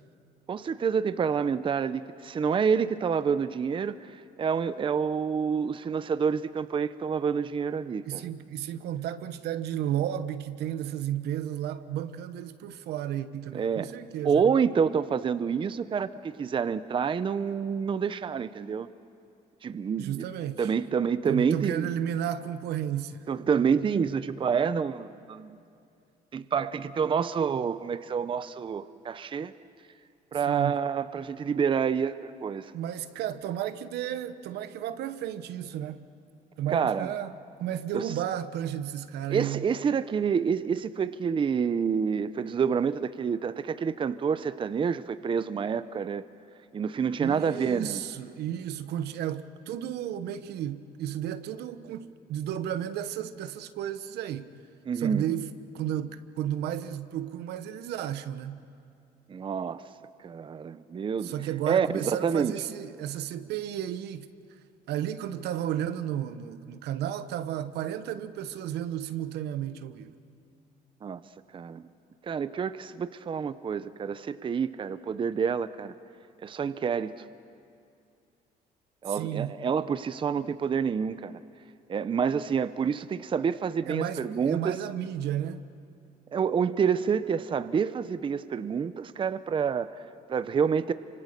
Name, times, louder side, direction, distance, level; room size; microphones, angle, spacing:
voice 1, 0.5-8.2 13.5-13.9 14.2-18.9 19.6-20.2 20.6-21.9 23.3-25.6 26.3-29.5 30.3-32.7 36.7-37.1 37.9-38.1 39.3-46.2 46.7-48.0 54.9-55.2 59.3-59.8 60.2-61.3 61.7-62.5 71.0-71.2 71.5-71.8 72.2-75.9 76.4-77.1 79.0-81.4 81.9-84.8 86.3-90.9, right 6 dB, 30° right, 0.6 m, -28 dB
voice 2, 8.1-14.5 20.0-20.7 21.3-23.2 30.5-30.8 32.7-36.0 36.6-37.3 37.6-39.7 47.2-54.5 54.9-58.6 61.2-64.3 64.9-70.2 79.1-79.5 83.9-85.6, right 10 dB, 75° right, 1.1 m, -33 dB
27.5 x 25.5 x 6.7 m
cardioid pair, 110°, 17 cm